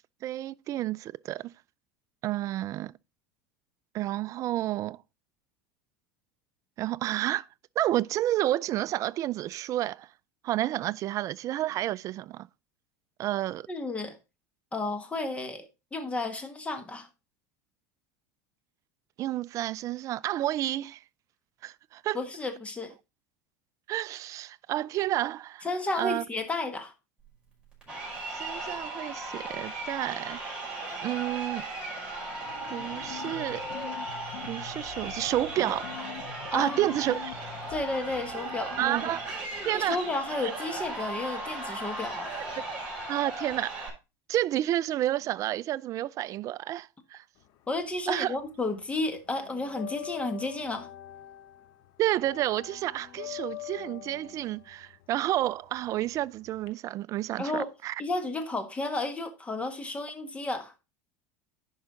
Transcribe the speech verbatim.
非电子的，嗯，然后，然后啊，那我真的是我只能想到电子书，哎，好难想到其他的，其他的还有是什么？呃，是呃会用在身上的。用在身上，按摩仪。不是不是，啊，天哪，身上会携带的。身上会携带，嗯，不是，不是手机，手表啊，电子手，对对对，手表啊，天哪，手表还有机械表，也有电子手表啊，天哪，这的确是没有想到，一下子没有反应过来。我就提示你用手机，哎，我觉得很接近了，很接近了。对对对，我就想啊，跟手机很接近，然后啊，我一下子就没想没想出来，一下子就跑偏了，哎，就跑到去收音机了。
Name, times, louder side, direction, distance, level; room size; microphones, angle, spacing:
voice 1, 0.2-1.5 2.2-2.9 3.9-5.0 6.8-7.5 7.8-10.1 10.4-12.5 13.2-13.7 19.2-21.0 21.6-22.2 23.9-25.7 26.0-26.2 28.3-30.4 31.0-31.7 32.7-33.6 34.4-35.9 36.5-37.3 38.8-39.2 39.7-40.0 40.4-40.5 43.1-43.9 44.3-47.2 48.1-48.3 52.0-57.9, right 14 dB, 40° right, 0.3 m, -30 dB
voice 2, 13.7-14.2 14.7-15.6 15.9-17.1 22.1-22.9 25.6-26.9 36.5-36.8 37.7-38.8 39.7-42.5 47.7-50.9 57.4-57.7 58.0-60.7, left 2 dB, 15° left, 1.5 m, -32 dB
Crowd, 27.8-43.9, right 2 dB, 10° right, 5.3 m, -37 dB
sound 1, 32.3-39.4, left 11 dB, 75° left, 1.1 m, -44 dB
sound 2, 47.4-48.5 48.8-56.7, left 17 dB, 55° left, 0.9 m, -44 dB
10.0 x 5.7 x 3.8 m
supercardioid pair, 125°, 9 cm